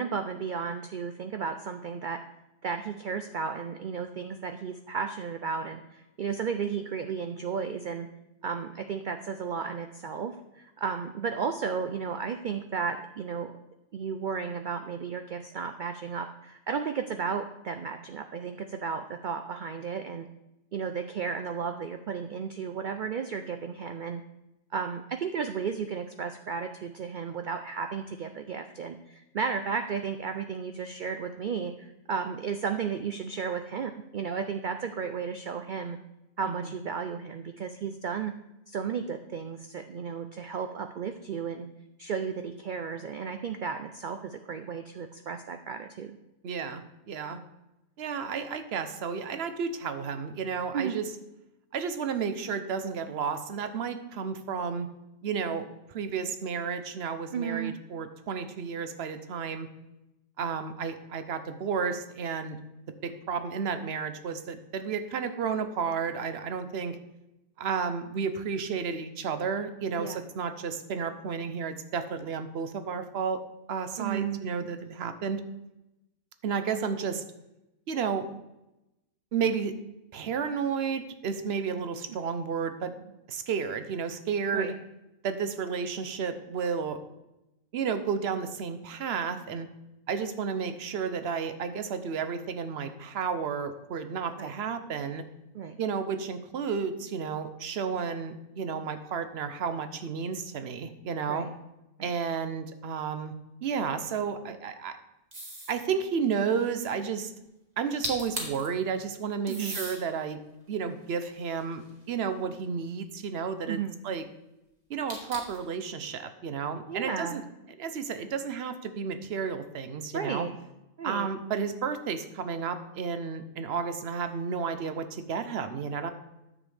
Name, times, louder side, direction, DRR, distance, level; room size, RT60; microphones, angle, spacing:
voice 1, 0.0-2.2 2.6-8.1 8.4-13.5 13.9-20.3 20.7-24.2 24.7-36.0 36.4-38.3 38.7-41.7 42.0-46.2 50.7-51.0 57.3-57.7 70.0-70.2 74.0-74.4 82.1-82.2 84.5-84.7 94.4-94.5 95.5-95.8 101.3-101.5 102.0-102.1 109.5-109.8 113.7-113.9 116.9-117.4 120.1-120.6 121.0-121.3, right 6 dB, 90° right, 7 dB, 0.4 m, -34 dB
voice 2, 46.4-47.4 48.0-51.1 51.7-54.9 55.2-59.7 60.4-62.6 63.0-67.0 67.6-73.4 73.7-75.4 76.4-77.2 77.9-78.3 79.3-79.7 80.1-82.9 83.3-84.7 85.2-87.0 87.7-89.7 90.1-95.2 95.8-101.5 102.0-103.3 103.6-105.0 105.7-107.3 107.8-110.4 110.7-111.8 112.1-114.2 114.9-117.4 117.8-120.5 121.0-126.1, right 6 dB, 55° right, 10 dB, 0.8 m, -32 dB
sound 1, 105.3-105.8 107.8-107.9 108.0-108.7 109.5-110.0 110.7-112.1 115.1-115.7, right 1 dB, 30° right, 1.7 m, -38 dB
9.7 x 7.2 x 3.3 m, 0.94 s
omnidirectional pair, 1.4 m